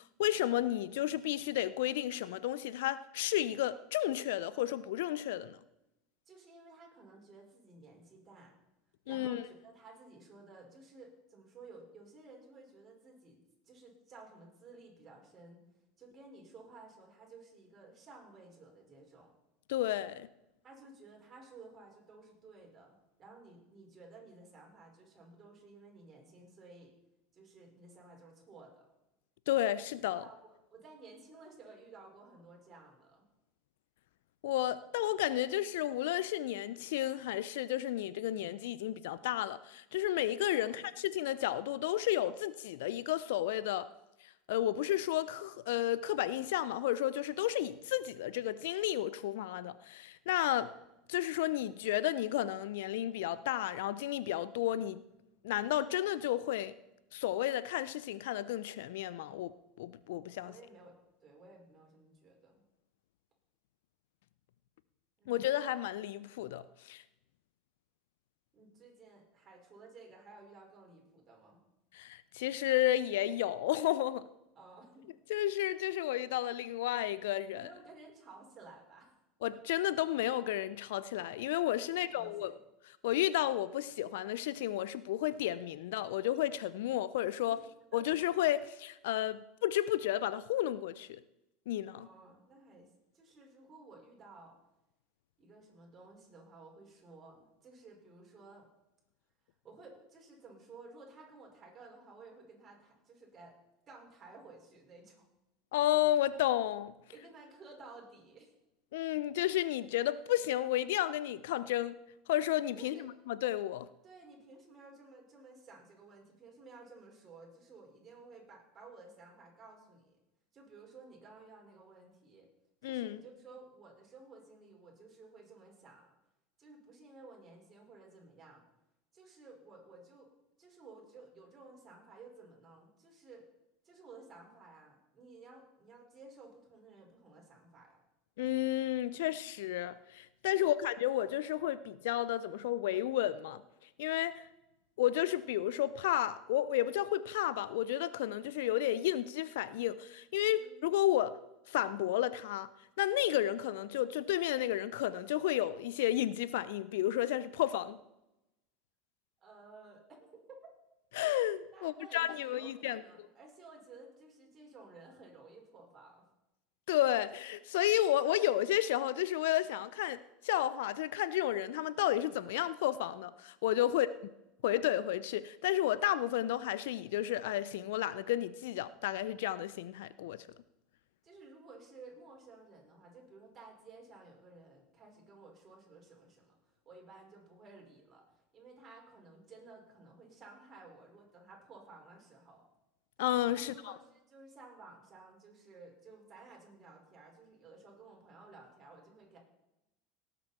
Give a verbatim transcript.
为什么你就是必须得规定什么东西它是一个正确的，或者说不正确的呢？就是因为他可能觉得自己年纪大，然后觉得他自己说的，就是怎么说，有有些人就会觉得自己就是叫什么资历比较深，就跟你说话的时候，他就是一个上位者的这种。对。他就觉得他说的话就都是对的，然后你你觉得你的想法就全部都是因为你年轻，所以就是你的想法就是错的。对，是的。我在年轻的时候也遇到过很多这样的。我，但我感觉就是无论是年轻还是就是你这个年纪已经比较大了，就是每一个人看事情的角度都是有自己的一个所谓的。呃，我不是说刻呃刻板印象嘛，或者说就是都是以自己的这个经历为出发的，那就是说你觉得你可能年龄比较大，然后经历比较多，你难道真的就会所谓的看事情看得更全面吗？我我我不相信。我也没有，对，我也没有这么觉得。我觉得还蛮离谱的。你最近还除了这个，还有遇到更离谱的吗？其实也有。就是就是我遇到了另外一个人，没有跟人吵起来吧？我真的都没有跟人吵起来，因为我是那种我我遇到我不喜欢的事情，我是不会点名的，我就会沉默，或者说我就是会呃不知不觉的把它糊弄过去。你呢？哦，那还就是如果我遇到一个什么东西的话，我会说，就是比如说。我会就是怎么说，如果他跟我抬杠的话，我也会跟他抬，就是给杠抬回去那种。哦，我懂。就跟他磕到底。嗯，就是你觉得不行，我一定要跟你抗争，或者说你凭什么这么对我？对，你凭什么要这么这么想这个问题？凭什么要这么说？就是我一定会把把我的想法告诉你。就比如说你刚刚遇到那个问题，嗯，就是说我的生活经历，我就是会这么想，就是不是因为我年轻或者怎么样。就是我，我就就是我就有这种想法，又怎么呢？就是就是我的想法呀，你要你要接受不同的人有不同的想法呀。嗯，确实，但是我感觉我就是会比较的怎么说维稳嘛，因为我就是比如说怕，我我也不叫会怕吧，我觉得可能就是有点应激反应，因为如果我反驳了他，那那个人可能就就对面的那个人可能就会有一些应激反应，比如说像是破防。我不知道你有没有遇见过，而且我觉得就是这种人很容易破防。对，所以我我有些时候就是为了想要看笑话，就是看这种人他们到底是怎么样破防的，我就会回怼回去。但是我大部分都还是以就是哎行，我懒得跟你计较，大概是这样的心态过去了。就是如果是陌生人的话，就比如说大街上有个人开始跟我说什么什么什么，我一般就不会理了。因为他可能真的可能会伤害我，如果等他破防的时候。嗯，是的。就是像网上，就是就咱俩这么聊天，就是有的时候跟我朋友聊天，我就会给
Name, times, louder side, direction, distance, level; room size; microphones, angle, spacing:
voice 1, 0.0-5.6 9.1-9.4 19.7-20.3 29.5-30.2 34.4-43.9 44.5-50.7 51.1-55.0 55.4-56.7 57.1-60.6 65.3-67.0 71.9-74.3 75.3-77.7 79.4-82.5 83.0-87.6 87.9-91.2 91.7-92.1 105.7-106.9 108.9-112.0 112.3-113.9 122.8-123.2 138.4-143.6 144.0-144.4 145.0-151.4 151.7-152.7 153.0-158.0 161.1-163.0 166.9-170.2 170.4-174.1 174.6-180.4 193.2-193.9, left 13 dB, 70° left, 0.6 m, -32 dB
voice 2, 6.3-8.6 9.0-15.6 16.0-19.3 20.6-26.9 27.3-28.9 30.2-33.2 40.6-40.8 60.4-60.9 61.2-62.6 65.2-65.4 68.5-71.6 74.5-75.1 77.5-79.2 81.9-82.6 87.5-87.6 87.9-88.0 91.9-94.5 95.4-98.7 99.6-103.5 103.9-105.3 107.1-108.5 112.7-113.1 114.0-120.2 120.5-122.5 122.8-126.1 126.6-128.6 129.1-130.3 130.6-133.4 133.8-138.0 140.5-140.8 150.5-150.8 159.4-160.6 161.7-166.2 173.9-174.0 181.2-186.6 186.8-192.6 193.5-199.4, right 3 dB, 35° right, 5.2 m, -55 dB
18.5 x 8.3 x 4.3 m
hypercardioid pair, 80°, 0 cm